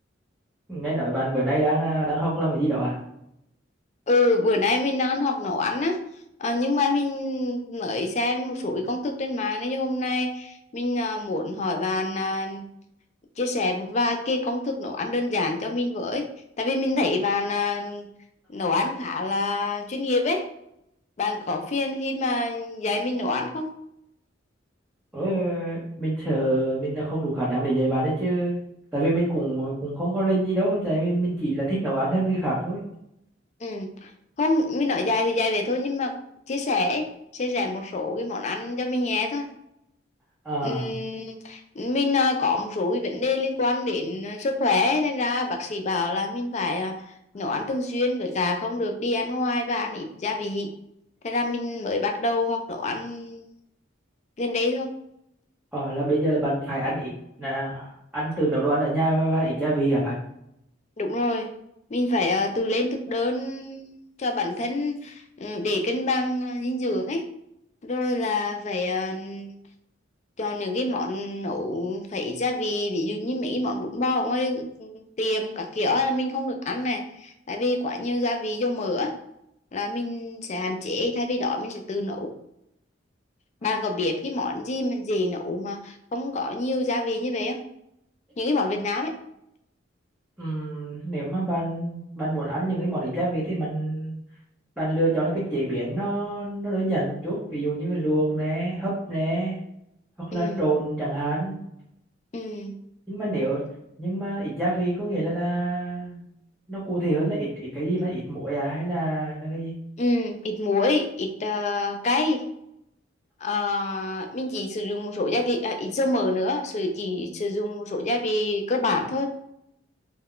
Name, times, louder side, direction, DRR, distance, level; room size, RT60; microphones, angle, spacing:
voice 1, 0.7-3.0 25.1-28.6 28.9-32.8 40.4-41.0 55.7-57.1 57.4-60.2 90.4-94.1 94.8-99.6 100.3-101.6 103.1-103.6 104.0-106.2 106.7-109.7, right 1 dB, 5° right, -10 dB, 0.7 m, -26 dB
voice 2, 4.1-6.0 6.4-12.6 13.4-16.3 16.6-18.1 18.5-20.5 21.2-23.7 33.6-34.1 34.4-36.2 36.5-39.5 40.6-47.0 47.3-50.7 51.2-53.5 54.4-54.9 61.0-61.5 61.9-67.3 67.8-69.6 70.4-79.1 79.7-82.3 83.6-87.6 88.4-89.1 100.3-100.6 102.3-102.7 110.0-112.4 113.4-119.3, left 2 dB, 35° left, 4 dB, 0.4 m, -26 dB
2.3 x 2.1 x 3.6 m, 0.78 s
head